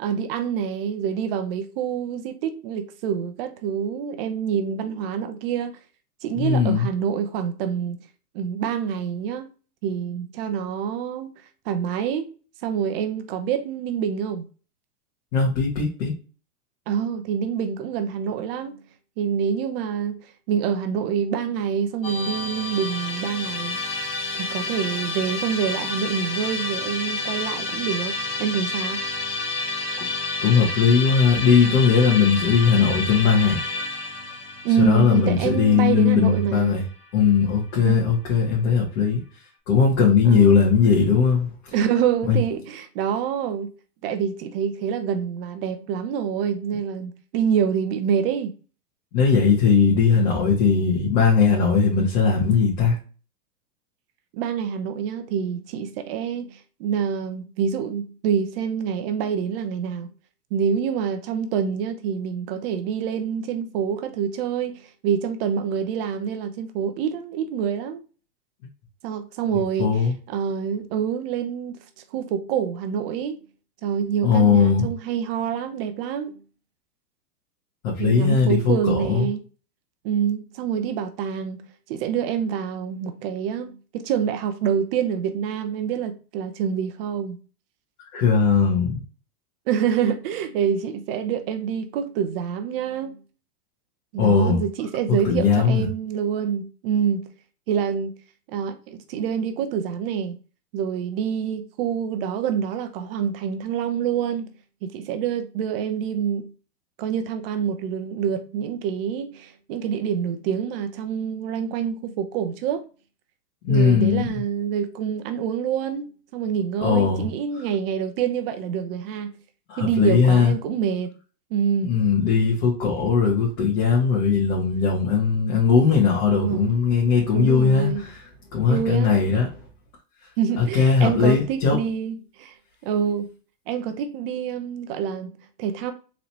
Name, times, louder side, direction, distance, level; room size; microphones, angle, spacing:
voice 1, 0.0-5.7 6.2-8.0 8.3-9.5 9.8-11.3 11.7-12.3 12.6-14.4 16.9-18.8 19.2-23.8 24.4-29.0 34.6-36.8 37.8-37.9 40.2-40.7 41.7-43.7 44.0-48.5 54.3-60.1 60.5-68.0 69.0-69.9 70.3-71.8 72.1-73.4 73.8-76.4 78.0-79.4 80.0-81.6 81.9-87.4 89.7-93.2 94.1-97.3 97.7-98.1 98.5-100.4 100.7-104.5 104.8-106.5 107.0-112.8 113.7-119.3 119.8-121.1 121.5-121.9 126.3-126.7 127.3-128.0 128.7-129.2 130.4-132.6 132.8-133.3 133.7-135.9, right 8 dB, 40° right, 0.6 m, -26 dB
voice 2, 6.3-6.9 15.3-16.1 30.4-33.6 34.8-36.8 37.1-39.2 39.7-41.7 42.3-42.4 49.1-53.0 69.8-70.1 74.2-74.9 77.8-79.3 88.1-89.0 94.2-94.6 95.2-95.9 113.6-114.3 116.8-117.2 119.7-120.5 121.8-128.2 128.5-129.6 130.6-131.8, left 5 dB, 50° left, 1.7 m, -19 dB
Musical instrument, 22.0-37.2, left 3 dB, 25° left, 1.1 m, -30 dB
3.9 x 3.1 x 2.9 m
hypercardioid pair, 130°, 47 cm